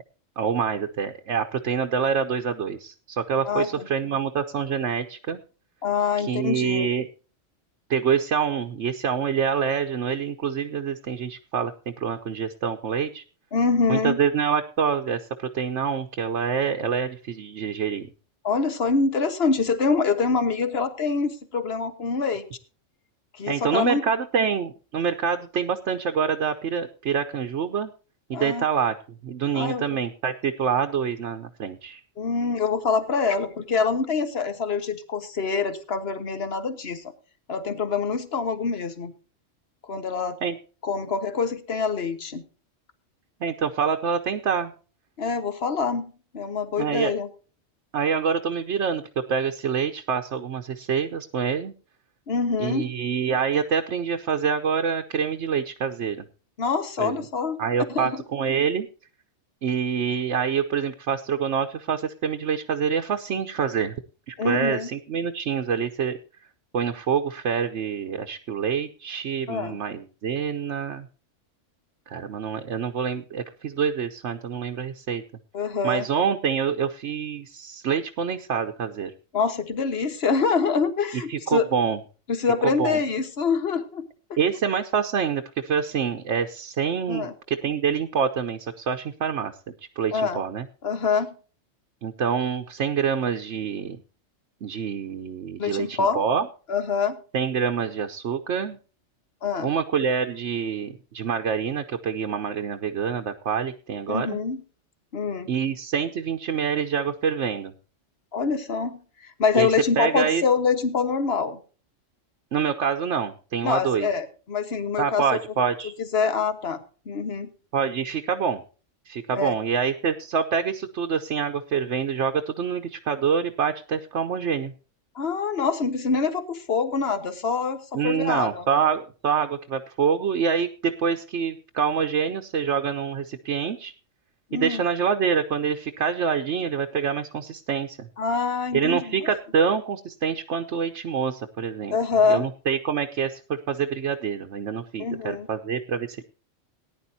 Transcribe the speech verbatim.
ou mais até. É, a proteína dela era dois a dois. Só que ela foi Ah, sofrendo uma mutação genética ah, entendi. que pegou esse A um. E esse A um, ele é alérgeno. Ele, inclusive, às vezes tem gente que fala que tem problema com digestão com leite. Muitas Uhum. vezes não é a lactose, é essa proteína A um, que ela é, ela é difícil de digerir. Olha só, interessante. Você tem uma, eu tenho uma amiga que ela tem esse problema com leite, que É, só então que no ela não. mercado tem, no mercado tem bastante agora da pira, piracanjuba e da Ah, Italac, e do ah, Ninho eu, também, tá escrito lá A dois na, na frente. hum, eu vou falar pra ela, porque ela não tem essa, essa alergia de coceira, de ficar vermelha, nada disso. Ela tem problema no estômago mesmo, quando ela É, come qualquer coisa que tenha leite. é, então fala pra ela tentar. É, vou falar. É uma boa Aí, ideia. aí agora eu tô me virando, porque eu pego esse leite, faço algumas receitas com ele, Uhum. e aí até aprendi a fazer agora creme de leite caseiro. Nossa, Por olha exemplo. só. Aí eu faço com ele, e aí eu, por exemplo, faço estrogonofe, eu faço esse creme de leite caseiro e é facinho de fazer. Tipo, é Uhum. cinco minutinhos ali, você põe no fogo, ferve, acho que o leite, Ah, maisena. Cara, mas não, eu não vou lembrar. É que eu fiz dois desses só, então eu não lembro a receita. Mas aham. ontem eu, eu fiz leite condensado caseiro. Nossa, que delícia. E ficou Precisa, bom. precisa Ficou aprender bom. isso. Esse é mais fácil ainda, porque foi assim, é sem. Ah, Porque tem dele em pó também, só que só acha em farmácia, tipo leite em ah, pó, né? aham. Então, cem gramas de, de, de Leite em leite em pó? pó, Aham. cem gramas de açúcar, Ah, uma colher de, de margarina, que eu peguei uma margarina vegana da Qualy, que tem agora, uhum. Hum. e cento e vinte mililitros de água fervendo. Olha só. Mas E aí o aí você leite em pó pega pode ser aí, o leite em pó normal. no meu caso não, tem o Não, assim, A dois. é. Mas assim, no meu Ah, caso, se eu, pode, for- se eu pode, fizer. Ah, tá. Uhum. pode, e fica bom. Fica bom. É. E aí você só pega isso tudo assim, água fervendo, joga tudo no liquidificador e bate até ficar homogêneo. Ah, nossa, não precisa nem levar pro fogo, nada. Só, só ferver a Não, água. só, a- só a água que vai pro fogo. E aí, depois que ficar homogêneo, você joga num recipiente e deixa Hum. na geladeira. Quando ele ficar geladinho, ele vai pegar mais consistência. Ah, Ele não entendi. fica Nossa. tão consistente quanto o leite moça, por exemplo. Eu Aham. não sei como é que é se for fazer brigadeiro. Eu ainda não fiz. Eu quero Uhum. fazer para ver se.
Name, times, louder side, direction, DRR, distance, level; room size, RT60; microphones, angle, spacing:
voice 1, 0.4-5.4 6.2-7.1 7.9-13.2 13.9-18.1 23.5-27.9 28.3-28.9 29.2-32.0 40.4-40.6 43.4-44.7 46.8-47.1 47.9-51.7 52.6-56.2 57.0-57.2 57.6-58.9 59.6-63.9 64.3-66.2 66.7-71.1 72.1-75.2 75.8-79.1 81.1-82.0 82.8-83.0 84.4-89.5 90.0-90.7 92.0-94.0 94.6-96.5 97.3-98.8 99.6-104.4 105.5-107.7 109.6-110.4 112.5-114.1 115.0-115.9 117.7-118.6 119.1-124.7 127.9-133.9 134.5-138.1 138.7-142.0 142.3-143.4 143.7-146.2, right 7 dB, 65° right, 6 dB, 1.1 m, -26 dB
voice 2, 3.4-4.2 5.8-6.9 13.5-14.2 18.4-22.4 23.4-24.0 28.3-28.6 29.5-30.0 32.2-37.0 37.5-39.1 39.9-40.4 40.8-42.4 45.2-47.3 52.3-52.8 56.6-57.6 57.9-58.2 64.4-64.9 69.5-69.8 75.5-76.1 79.3-81.7 82.3-84.4 87.1-87.3 90.1-90.4 90.8-91.3 95.6-96.2 96.7-97.1 99.4-99.7 104.1-104.6 105.1-105.5 108.3-111.6 113.6-115.2 116.0-116.8 117.1-117.5 119.3-119.6 125.1-128.7 134.5-134.8 138.2-139.3 141.9-142.5 145.0-145.5, left 5 dB, 55° left, 10 dB, 1.5 m, -25 dB
18.5 x 10.5 x 2.7 m, 0.36 s
omnidirectional pair, 1.3 m